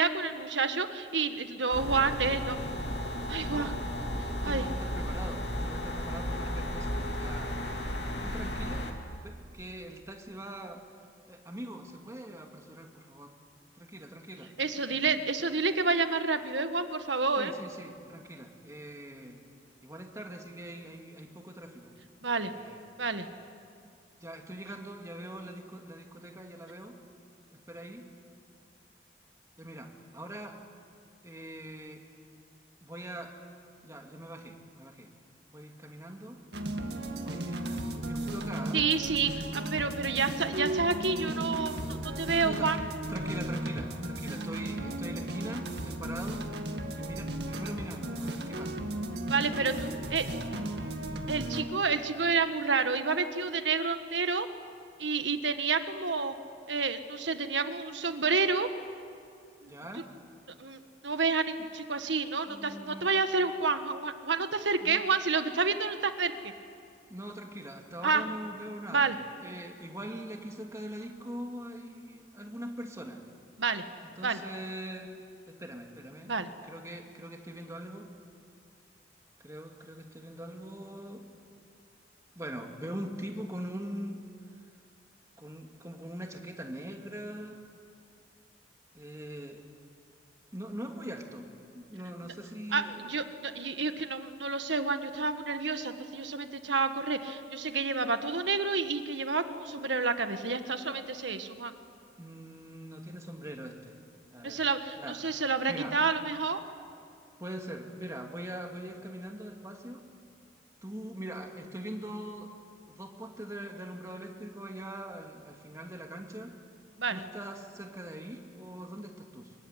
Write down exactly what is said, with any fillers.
con el muchacho y yo guardé, ¿no? Ay, guau. Ay. Tranquila, que el taxi va... Amigo, ¿se puede apresurar, por favor? Tranquila, tranquila. Eso, dile, eso, dile que vaya más rápido, ¿eh, Juan? Por favor, ¿eh? Sí, sí, sí, tranquila. Eh, igual es tarde, así que hay, hay, hay poco tráfico. Vale, vale. Ya estoy llegando, ya veo la, disco, la discoteca, ya la veo. Espera ahí. Ya mira, ahora eh, voy a... Ya, ya me bajé, me bajé. Voy a ir caminando. Sí, sí, pero, pero ya, ya estás aquí, yo no, no, no te veo, Juan. Tranquila, tranquila, tranquila, estoy, estoy en la esquina, estoy parado. Y mira, primero mirando, ¿qué pasa? Vale, pero eh, el chico, el chico era muy raro, iba vestido de negro entero y, y tenía como, eh, no sé, tenía como un sombrero. ¿Ya? No, no ves a ningún chico así, ¿no? No te, no te vayas a hacer un Juan, Juan, Juan, no te acerques, Juan, si lo que estás viendo no te acerques. No, tranquila, hasta ahora ah, no veo nada. Vale. Eh, igual aquí cerca de la disco hay algunas personas. Vale, Entonces, vale. Espérame, espérame. Vale. Creo que, creo que estoy viendo algo. Creo, creo que estoy viendo algo. Bueno, veo un tipo con un. con, con, con una chaqueta negra. Eh, no, no es muy alto. No, no sé si... Ah, yo, yo es que no, no lo sé, Juan, yo estaba muy nerviosa, entonces yo solamente echaba a correr. Yo sé que llevaba todo negro y, y que llevaba como un sombrero en la cabeza, ya está, solamente sé eso, Juan. Mm, no tiene sombrero este. Ah, se lo, ah, no sé, se lo habrá mira, quitado a lo mejor. Puede ser, mira, voy a, voy a ir caminando despacio. Tú, mira, estoy viendo dos postes de, de alumbrado eléctrico allá al, al final de la cancha. Vale. ¿Estás cerca de ahí o dónde estás tú?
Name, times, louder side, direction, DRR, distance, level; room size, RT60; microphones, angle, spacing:
voice 1, 0.0-2.6 3.3-3.7 4.4-4.6 14.6-17.5 22.2-22.5 23.0-23.3 38.7-42.8 49.3-50.3 51.3-54.5 55.0-56.3 56.7-58.7 59.6-59.7 60.6-66.5 68.0-68.2 68.9-69.2 73.6-73.8 74.2-74.4 76.3-76.5 92.2-92.3 92.7-101.7 104.4-106.6 117.0-117.2, right 4 dB, 90° right, 9 dB, 1.6 m, -29 dB
sound 1, 1.7-8.9, equal, 70° left, 2.9 m, -34 dB
voice 2, 3.5-3.8 4.4-7.6 8.2-8.9 9.2-10.8 11.3-13.3 13.7-14.5 14.9-15.2 17.4-19.4 19.8-21.9 22.4-22.8 24.2-27.0 27.5-28.1 29.6-30.6 31.2-32.0 32.8-33.3 33.8-35.1 35.4-36.4 37.2-38.9 42.4-46.5 46.9-48.8 59.7-60.1 61.6-61.7 62.5-63.1 64.8-65.1 67.1-69.1 69.4-73.2 74.0-75.1 75.5-76.3 76.6-78.1 79.4-81.3 82.4-84.2 85.4-87.6 88.9-89.6 90.5-91.5 91.7-93.0 102.2-104.0 104.3-104.6 105.0-105.2 105.7-106.0 107.4-110.0 110.8-112.5 112.9-116.6 117.1-119.5, right 1 dB, 15° right, 2 dB, 2.4 m, -42 dB
sound 2, 36.5-51.7, right 1 dB, 65° right, 2.1 m, -35 dB
24.5 x 23.0 x 10.0 m, 2.4 s
head